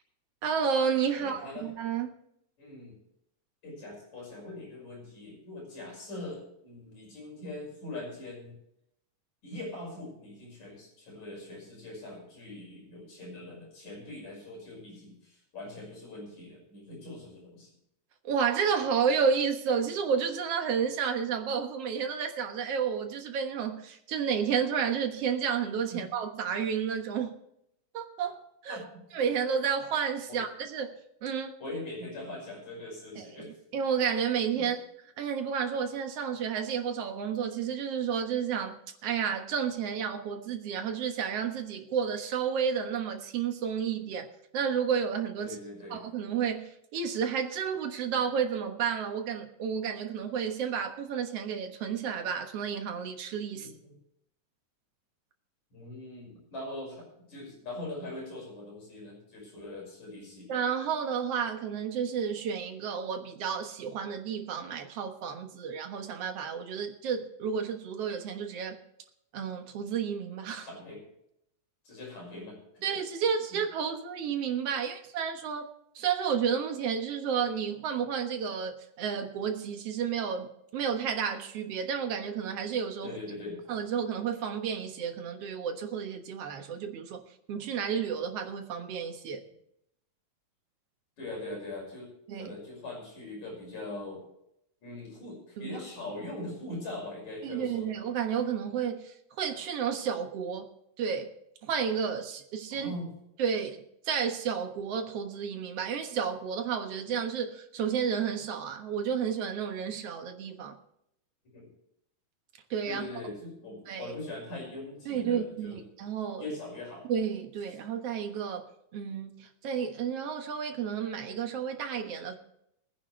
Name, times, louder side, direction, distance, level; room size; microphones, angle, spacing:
voice 1, 0.4-2.1 18.2-27.4 27.9-28.8 29.1-31.5 33.2-33.4 33.7-34.8 35.2-45.6 45.9-53.7 60.5-68.8 69.3-70.7 72.8-75.7 76.0-83.2 83.7-87.2 87.5-89.4 92.3-92.6 95.6-95.8 97.4-100.7 101.0-101.3 101.6-102.9 103.4-110.8 112.7-113.1 113.9-114.1 115.1-116.5 117.1-122.3, right 7 dB, 60° right, 2.2 m, -31 dB
voice 2, 1.2-1.7 2.6-3.0 3.6-8.6 9.4-17.7 25.9-26.0 28.7-29.0 30.3-30.4 31.6-33.6 34.6-34.7 45.4-46.0 53.6-53.9 55.7-57.0 57.3-60.5 70.7-71.0 71.9-72.6 72.8-73.0 73.5-73.6 83.0-83.6 91.2-92.1 92.4-94.2 94.8-97.9 102.7-103.1 111.5-111.7 112.9-115.8 116.4-117.1, left 2 dB, 70° left, 7.2 m, -41 dB
21.0 x 9.8 x 3.3 m
omnidirectional pair, 3.4 m